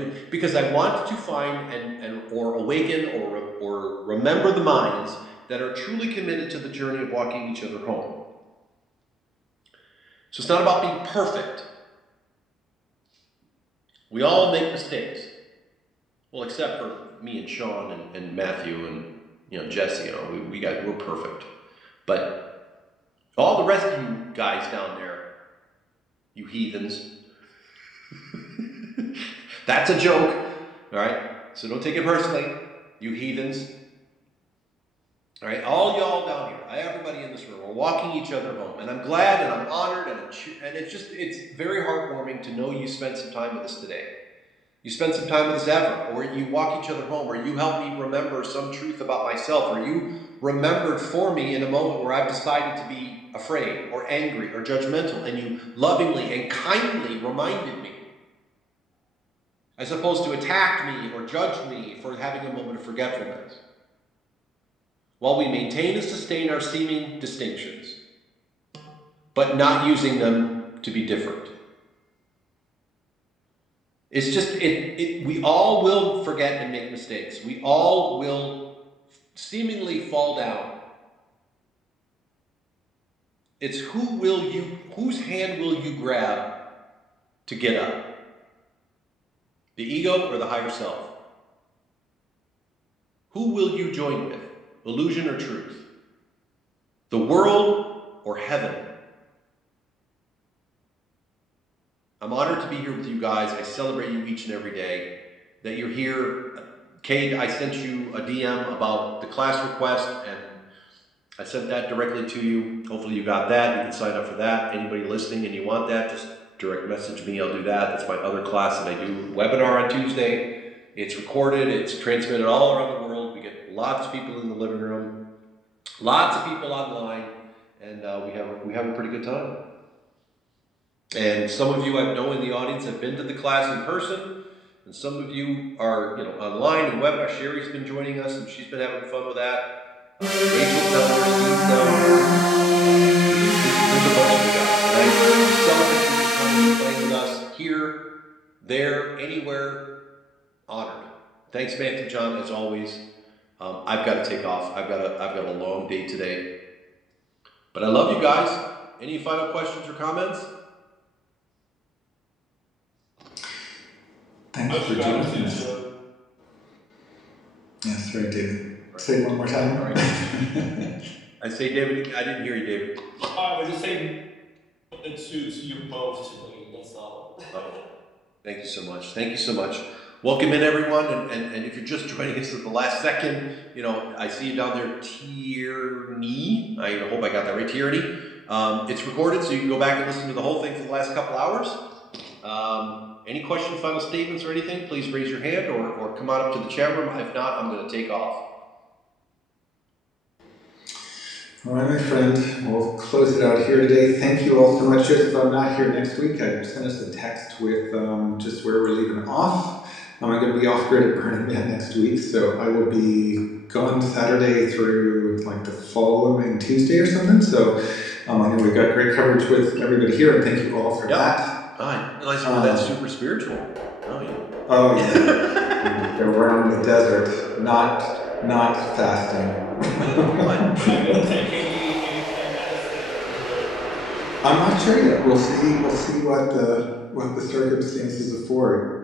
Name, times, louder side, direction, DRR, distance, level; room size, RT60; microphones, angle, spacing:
voice 1, 0.0-8.0 10.3-11.4 14.1-15.3 16.3-16.9 17.2-19.0 19.5-21.3 21.8-22.2 23.4-25.2 26.4-27.0 27.7-30.6 30.9-31.1 31.6-32.5 33.0-33.6 35.4-44.1 44.8-57.9 59.8-63.6 65.2-68.0 68.7-68.9 69.4-70.5 70.8-71.3 74.1-78.5 79.4-80.7 83.6-86.4 87.5-87.9 89.8-91.0 93.3-94.4 94.8-95.8 97.1-97.7 98.2-98.8 102.2-105.0 105.6-106.6 107.0-110.6 111.4-116.3 116.6-120.7 121.0-125.1 125.9-127.3 127.8-129.5 131.1-134.3 134.9-139.6 140.2-142.3 142.8-147.9 148.6-149.8 150.7-151.0 151.5-153.0 153.6-156.4 157.7-158.6 159.0-160.5 168.9-169.0 169.7-169.9 171.4-172.9 173.2-173.3 177.5-177.6 178.4-191.8 192.1-192.9 193.3-198.4 219.8-219.9 221.1-221.2 221.8-223.6 224.1-224.4 225.0-226.2 227.2-227.3 230.0-230.2 230.5-230.6, right 3 dB, 45° right, 1 dB, 0.3 m, -25 dB
sound 1, 140.2-147.3, left 1 dB, 25° right, 1.1 m, -19 dB
voice 2, 163.4-163.8 164.5-165.5 167.8-168.6 169.0-171.1 200.9-213.4 213.7-221.3 222.4-222.8 224.7-225.2 226.2-228.1 228.4-229.5 229.8-231.4 233.3-233.4 234.4-236.9 237.1-238.8, left 2 dB, 60° left, -2 dB, 0.5 m, -20 dB
voice 3, 164.7-165.8 173.4-174.1 175.0-177.8 230.9-234.3, equal, 5° left, -6 dB, 1.2 m, -29 dB
sound 2, 223.5-236.0, right 1 dB, 60° right, 1.1 m, -29 dB
3.0 x 2.5 x 2.4 m, 1.2 s
cardioid pair, 90°, 0 cm